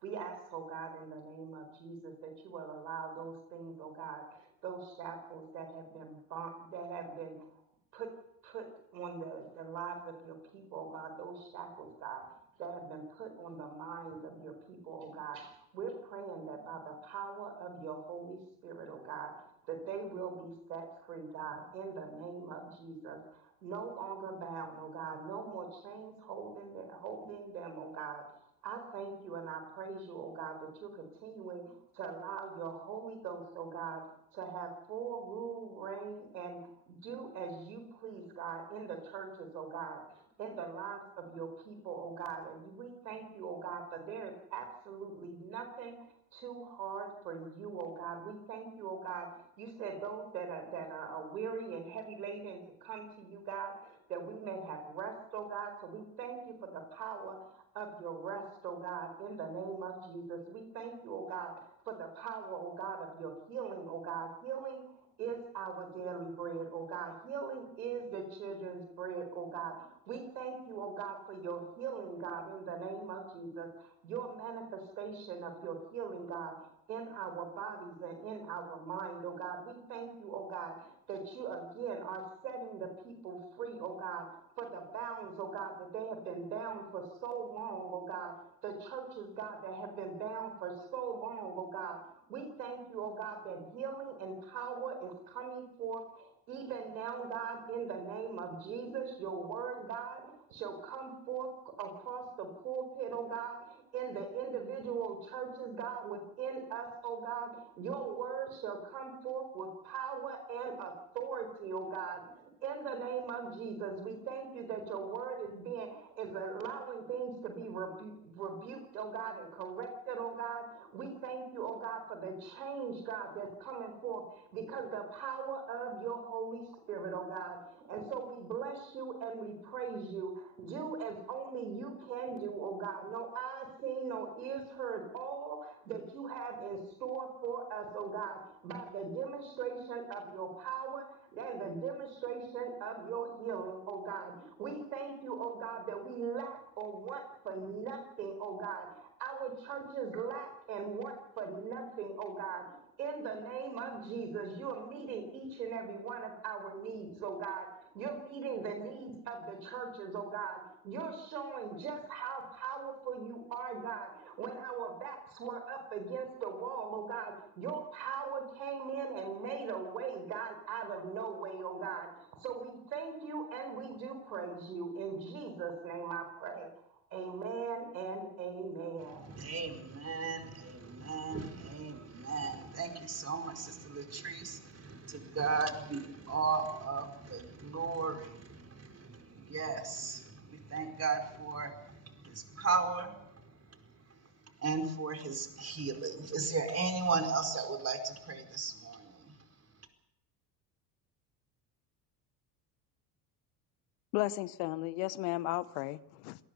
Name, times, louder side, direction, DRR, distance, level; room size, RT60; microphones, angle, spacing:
voice 1, 0.0-7.6 7.9-8.1 8.4-8.7 8.9-12.3 12.6-19.3 19.6-28.2 28.6-34.0 34.3-36.6 36.9-46.0 46.3-61.5 61.9-176.7 177.1-179.3, right 6 dB, 85° right, 7 dB, 4.7 m, -41 dB
voice 2, 179.2-193.4 194.6-199.3, right 4 dB, 30° right, 5 dB, 4.8 m, -36 dB
voice 3, 204.1-206.4, left 18 dB, 70° left, 18 dB, 1.0 m, -34 dB
27.0 x 19.0 x 6.8 m, 0.79 s
hypercardioid pair, 70°, 50 cm